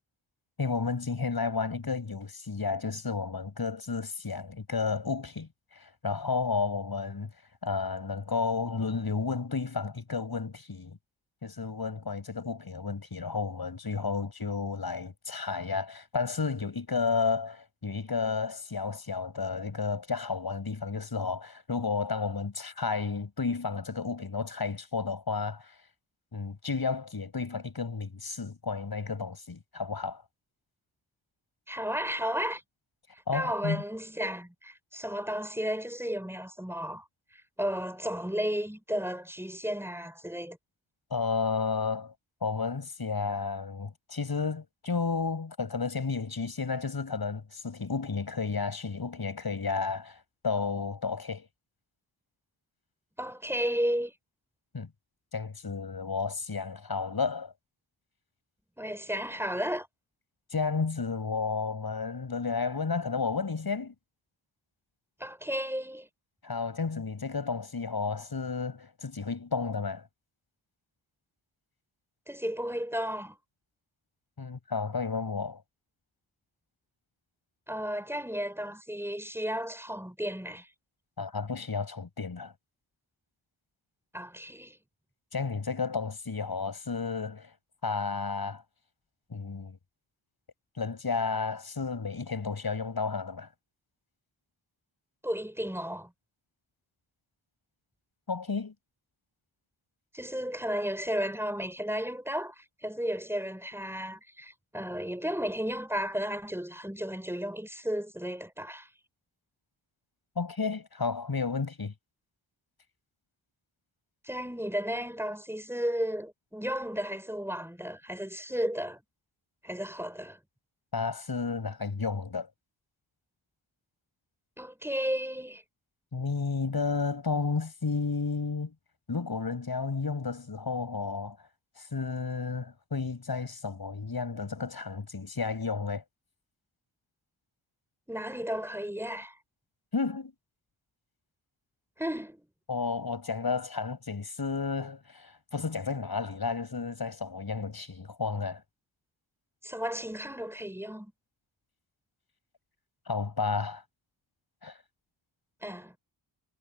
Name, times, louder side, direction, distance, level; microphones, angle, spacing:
voice 1, 0.6-7.3 7.6-11.0 11.4-25.8 26.3-30.2 33.3-33.8 41.1-42.1 42.4-51.5 54.7-54.9 55.3-57.5 60.5-63.9 66.4-70.0 74.4-75.6 81.2-82.5 85.3-87.5 87.8-88.6 89.3-89.8 90.8-93.5 98.3-98.7 110.4-111.9 120.9-122.5 126.1-128.7 129.1-131.4 131.8-136.0 139.9-140.3 142.7-148.6 153.1-153.8 154.6-154.8, left 4 dB, 50° left, 7.8 m, -32 dB
voice 2, 31.7-32.6 33.3-37.0 37.6-40.6 53.2-54.1 58.8-59.9 65.2-66.1 72.3-73.4 77.7-80.7 84.1-84.8 95.2-96.1 100.1-108.9 114.2-119.0 119.6-120.4 124.6-125.6 138.1-139.3 142.0-142.4 149.6-151.1 155.6-156.0, equal, 5° right, 7.5 m, -33 dB
wide cardioid pair, 145°, 47 cm